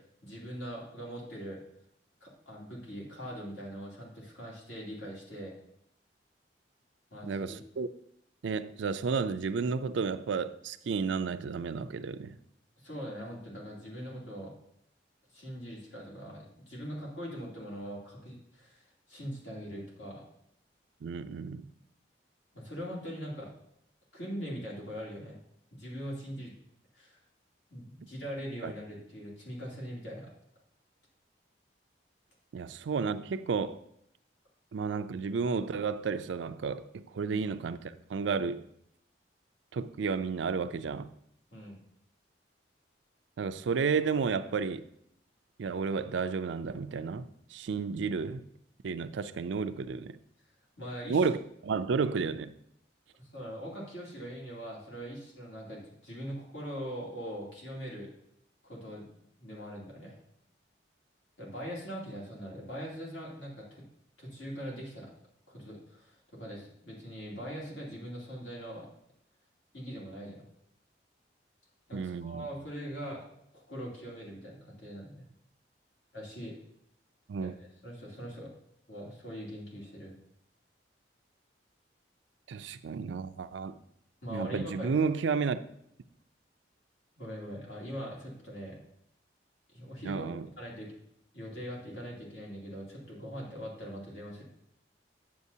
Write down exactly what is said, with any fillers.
自分が持ってる武器、カードみたいなのをちゃんと俯瞰して理解して、まあ、なんかそね、じゃあそうなると自分のことをやっぱ好きにならないとダメなわけだよね。そうだね、本当だから自分のことを信じる力とか、自分がかっこいいと思ったものをかけ信じてあげるとか、うんうん。まあ、それは本当になんか訓練みたいなところあるよね。自分を信じられるようになるっていう積み重ねみたいな。いや、そうなん、結構、まあなんか自分を疑ったりさ、なんか、えこれでいいのかみたいな考える時はみんなあるわけじゃん。うん。だからそれでもやっぱり、いや、俺は大丈夫なんだみたいな、信じるっていうのは確かに能力だよね。まあ、能力、一まあ努力だよね。そうだ、岡清が言うには、それは一種のなんか自分の心を清めることでもあるんだね。だからバイアスなわけじゃん、そんなのね。バイアスな、なんかと途中からできたこととかです。別にバイアスが自分の存在の意義でもないじゃん。うなんかそん。の、それが心を清めるみたいな過程なんだね。らしい。だようん。ね。その人、その人はそういう研究してる。確かにな。まあやっぱり自俺今から、分を極めない。ごめんごめん。あ、今ちょっとね、お昼ご飯行かうん。ないとい予定があって行かないといけないんだけど、ちょっとご飯って終わったらまた電話する。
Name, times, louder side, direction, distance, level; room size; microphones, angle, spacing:
voice 1, 0.2-1.6 2.2-5.5 7.1-7.6 12.8-14.5 15.3-18.8 19.1-20.3 22.5-23.5 24.1-25.4 25.8-26.5 26.9-27.2 27.7-30.3 37.2-37.4 41.5-41.8 50.8-51.3 53.2-58.1 58.6-59.1 59.4-60.1 61.4-63.8 64.2-65.1 65.5-68.9 69.7-70.4 71.9-73.2 73.5-75.2 76.1-76.6 77.4-77.6 77.8-78.5 78.9-80.1 84.2-84.9 87.2-88.8 89.7-90.9 91.3-94.4, equal, 75° left, 2.7 m, -41 dB
voice 2, 7.2-7.9 8.4-12.4 21.0-21.7 28.6-28.7 32.5-33.8 34.7-38.6 39.7-41.1 43.4-44.8 45.6-48.5 48.8-50.2 51.1-51.4 51.6-52.5 71.9-72.5 77.3-77.5 82.5-83.8 84.3-85.6 90.0-90.5, right 5 dB, 85° right, 0.4 m, -32 dB
9.5 x 7.3 x 2.7 m
head